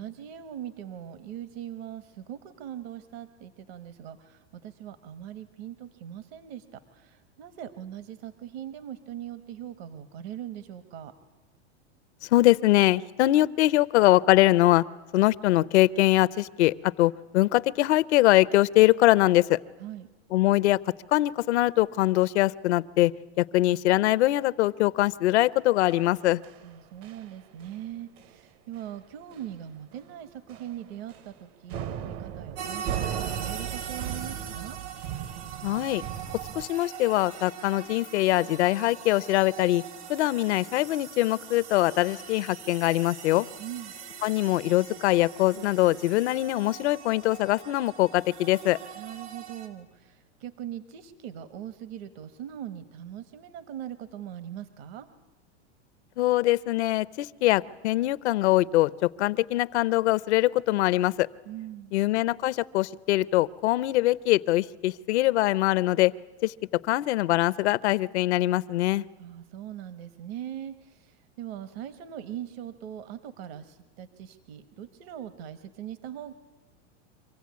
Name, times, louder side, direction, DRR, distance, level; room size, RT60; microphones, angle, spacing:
voice 1, 0.0-11.1 19.8-20.1 26.6-34.8 43.6-43.9 48.9-55.1 61.4-61.9 69.2-76.3, right 11 dB, 60° right, 12 dB, 1.3 m, -41 dB
voice 2, 12.3-14.8 15.1-19.6 20.3-20.8 21.1-23.1 23.4-26.4 35.6-36.0 36.6-39.8 40.1-43.5 44.2-48.8 56.2-61.3 61.9-66.1 66.4-66.5 66.9-69.0, left 16 dB, 75° left, 17 dB, 0.7 m, -23 dB
sound 1, 25.8-26.7 27.0-27.3 27.6-27.9 28.2-28.4 28.7-28.8 29.3-29.7 29.9-30.1 30.5-31.4 31.7-36.7, right 10 dB, 45° right, 0.7 m, -37 dB
sound 2, 32.6-49.7, right 7 dB, 80° right, 3.0 m, -42 dB
25.0 x 15.5 x 9.5 m, 1.2 s
supercardioid pair, 125°, 34 cm